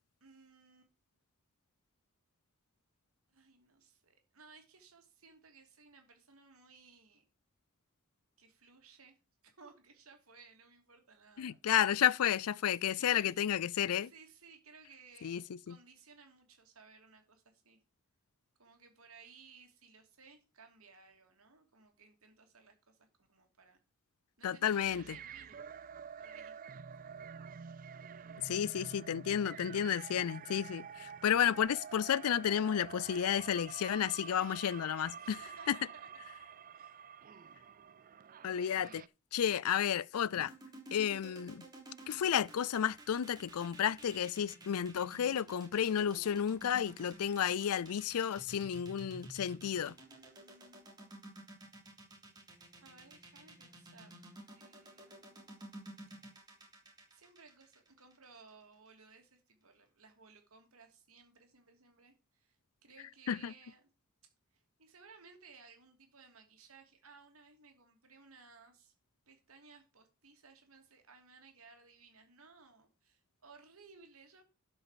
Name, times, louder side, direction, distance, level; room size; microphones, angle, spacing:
voice 1, 0.2-0.9 3.3-7.2 8.4-9.2 9.4-11.6 12.7-13.7 13.9-17.8 18.6-23.8 24.4-25.7 26.2-27.2 35.1-36.1 36.5-37.0 50.1-50.9 52.8-54.2 54.6-55.7 57.1-62.6 62.8-63.8 64.5-68.9 69.3-74.4, right 4 dB, 75° right, 2.8 m, -60 dB
voice 2, 11.4-14.1 15.2-15.8 24.4-25.0 28.4-35.4 35.7-35.8 38.4-39.0 39.3-40.5 40.9-41.7 42.1-49.9 63.3-63.5, left 9 dB, 80° left, 0.4 m, -32 dB
sound 1, 24.8-39.1, right 7 dB, 40° right, 0.4 m, -49 dB
sound 2, 40.4-58.5, right 2 dB, 20° right, 3.2 m, -52 dB
12.0 x 5.6 x 5.0 m
head